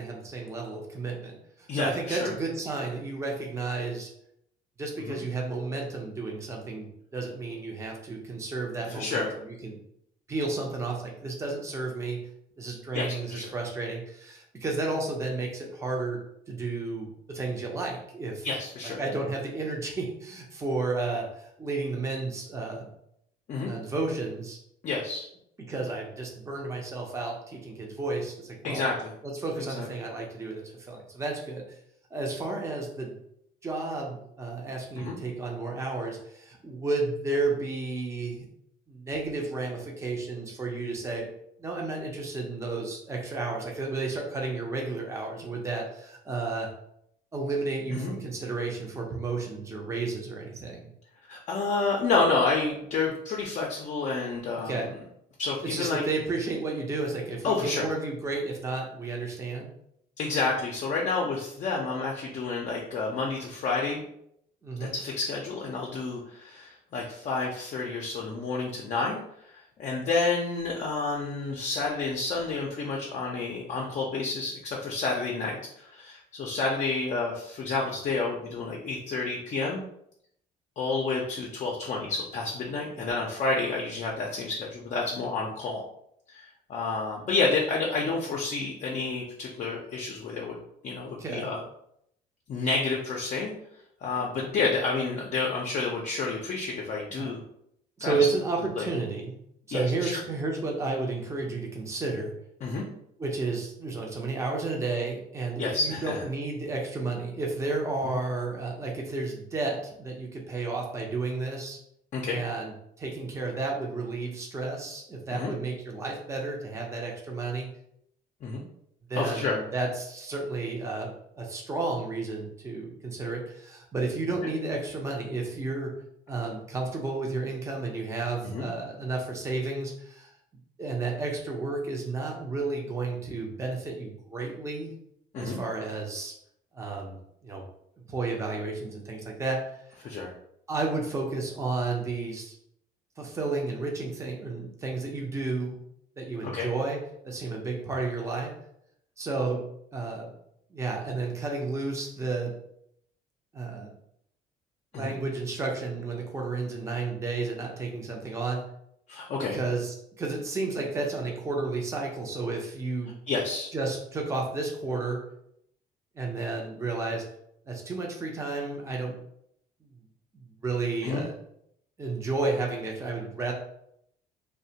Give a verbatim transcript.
have the same level of commitment. So I Yeah, think that's a sure. good sign that you recognize just because Mhm. you have momentum doing something doesn't mean you have to conserve that For sure. momentum. You can peel something off like, "This doesn't serve me. This is Yes, draining. This for is sure. frustrating." Because that also then makes it harder to do the things you like. If, Yes, for like, sure. I don't have the energy for, uh, leading the men's, uh, Mhm. uh, devotions Yes. because I've just burned myself out teaching kids voice. It's like, well, Exactly. let's focus on the thing Exactly. I like to do that's fulfilling. So that's good. As far as the job, uh, asking you to Mhm. take on more hours, would there be negative ramifications for you to say, "No, I'm not interested in those extra hours"? Like, would they start cutting your regular hours? Or would that, uh, eliminate you from Mhm. consideration for promotions or raises or anything? Uh, no, no, I they're pretty flexible and, Okay. um, so It's even just that like they appreciate what you do. It's like, if we Oh, for need more sure. of you, great. If not, we understand. Exactly. So right now with them, I'm actually doing like, uh, Monday through Friday. Mhm. That's a fixed schedule, and I'll do like five thirty or so in the morning to nine. And then on Saturday and Sunday, I'm pretty much on a on-call basis, except for Saturday night. So Saturday, uh, for example, today I would be doing like eight thirty p m all the way up to twelve twenty, so past midnight. And then on Friday, I usually have that same schedule, but that's more on call. Uh, but yeah, that I, d- I don't foresee any particular issues where there would, you know, would be Okay. uh, negative per se. Uh, but yeah, th- I mean, they, I'm sure they would surely appreciate if I Right. do So kind of it's an play. opportunity. So Yes, for here's sure. here's what I would encourage you to consider, Hmm. which is there's only so many hours in a day, and if Yes. you don't need the extra money, if there Mhm. are uh, like if there's debt that you could pay off by doing this, Okay. and taking care of that would relieve stress, if that Hmm. would make your life better to have that extra money, Hmm. Oh, for sure. then that's certainly a, a strong reason to consider it. But if you don't Okay. need the extra money, if you're um, comfortable with your income and you have Hmm. uh, enough for savings, and that extra work is not really going to benefit you greatly as Hmm. far as um, you know employee evaluations and things like that, For sure. I would focus on these fulfilling, enriching thing, and things that you do that you Okay. enjoy that seem a big part of your life. So, uh, yeah, and then cutting loose the, uh, Hmm. language instruction when the quarter ends in nine days and not taking something on Okay. because because it seems like that's on a quarterly cycle, so if you Yes. just took off this quarter and then realized, "That's too much free time, I don't really, Hmm. uh, enjoy having the extra I would rather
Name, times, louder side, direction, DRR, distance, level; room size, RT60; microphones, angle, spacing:
voice 1, 0.0-4.1 4.8-9.8 10.3-12.2 12.6-18.5 18.8-22.9 23.7-24.6 25.6-28.9 29.2-31.6 32.1-33.2 33.6-38.5 38.9-41.3 41.6-46.7 47.3-50.9 54.5-54.9 55.6-59.7 64.6-64.9 83.0-83.1 91.0-91.5 94.1-94.2 97.1-97.3 98.0-99.3 99.7-102.3 103.2-111.8 112.3-117.7 119.1-125.9 126.3-130.3 130.8-134.9 135.4-136.3 136.7-137.2 137.4-137.6 138.1-139.7 140.0-140.1 140.7-142.5 143.2-145.8 146.2-147.0 147.2-148.5 149.2-149.6 149.9-150.3 150.7-152.5 153.5-153.9 154.9-158.6 159.4-163.1 163.7-165.2 166.1-167.2 167.7-169.2 169.8-169.9 170.3-171.3 172.0-173.5, right 3 dB, 15° right, 0 dB, 0.5 m, -32 dB
voice 2, 1.7-2.3 5.1-5.2 8.9-9.3 12.9-13.5 18.4-19.0 23.5-23.7 24.8-25.3 28.6-29.1 29.7-29.9 35.0-35.2 47.9-48.1 51.3-54.9 55.4-56.0 57.4-57.9 60.2-64.0 64.8-69.2 69.8-79.8 80.8-85.8 86.3-90.6 90.8-91.6 92.5-93.5 94.0-97.4 98.0-98.2 98.8-98.9 99.7-100.2 102.6-102.8 105.6-106.2 112.1-112.4 115.3-115.5 118.4-118.6 119.1-119.6 128.4-128.7 135.3-135.6 140.0-140.3 146.4-146.7 154.9-155.1 159.1-159.6 163.3-163.7 171.0-171.2, left 3 dB, 45° left, -2 dB, 0.5 m, -30 dB
2.3 x 2.1 x 2.7 m, 0.73 s
cardioid pair, 110°, 17 cm